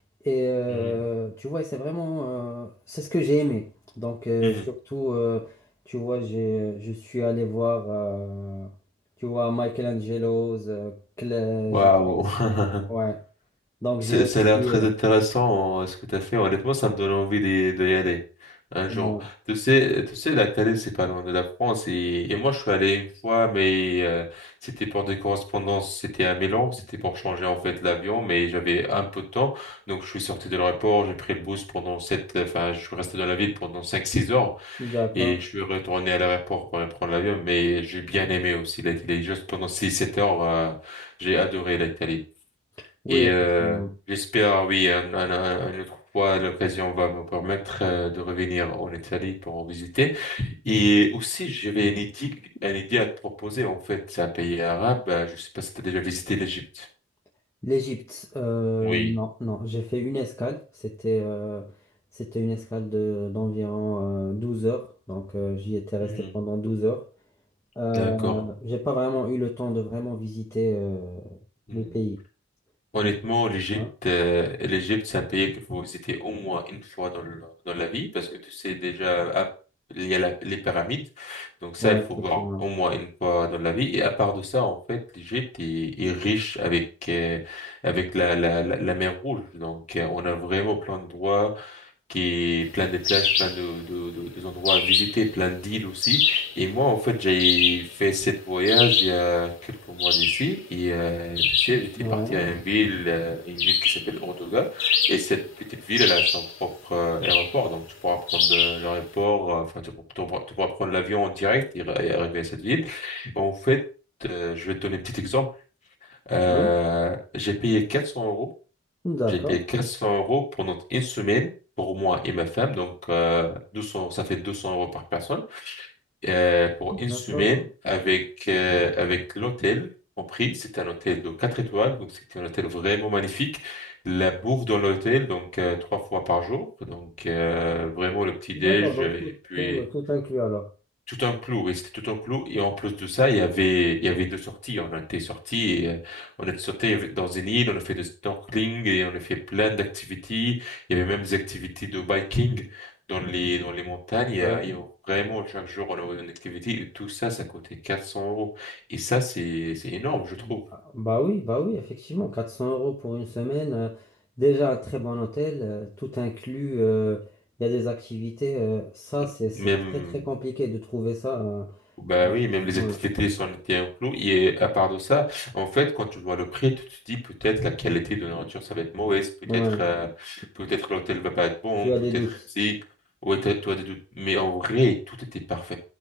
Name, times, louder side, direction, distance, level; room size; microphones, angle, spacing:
voice 1, 0.2-3.7 4.0-5.6 5.9-8.7 9.2-11.9 12.4-12.5 12.9-13.2 13.8-14.3 14.5-14.9 18.9-19.2 34.8-35.4 43.0-43.3 43.6-43.9 57.6-61.7 62.1-67.1 67.8-71.4 71.7-72.2 73.8-73.9 81.8-82.0 82.4-82.6 102.0-102.4 116.5-116.7 119.0-119.6 127.1-127.6 138.5-140.7 154.4-154.7 160.4-164.1 164.4-167.3 167.6-171.7 172.2-172.3 172.6-173.0 179.5-179.8 181.8-182.4, left 1 dB, 15° left, 0.9 m, -27 dB
voice 2, 11.7-12.9 14.0-42.2 43.1-43.8 44.1-52.3 52.6-53.1 53.4-56.9 58.8-59.1 66.0-66.3 67.9-68.4 71.7-71.9 72.9-79.5 79.9-105.4 105.7-113.8 114.2-115.5 116.3-118.5 119.3-121.5 121.8-125.9 126.2-129.9 130.3-132.1 132.3-139.8 141.1-157.4 157.8-160.6 169.6-170.3 172.0-181.9 182.6-182.7 183.2-185.8, left 2 dB, 35° left, 2.7 m, -26 dB
sound 1, 93.0-93.6 94.7-95.3 96.0-96.5 97.4-97.9 98.7-99.2 100.0-100.5 101.4-101.8 103.6-104.1 104.8-105.5 106.0-106.5 107.2-107.6 108.3-108.8, left 8 dB, 85° left, 2.5 m, -22 dB
11.5 x 4.3 x 6.0 m
head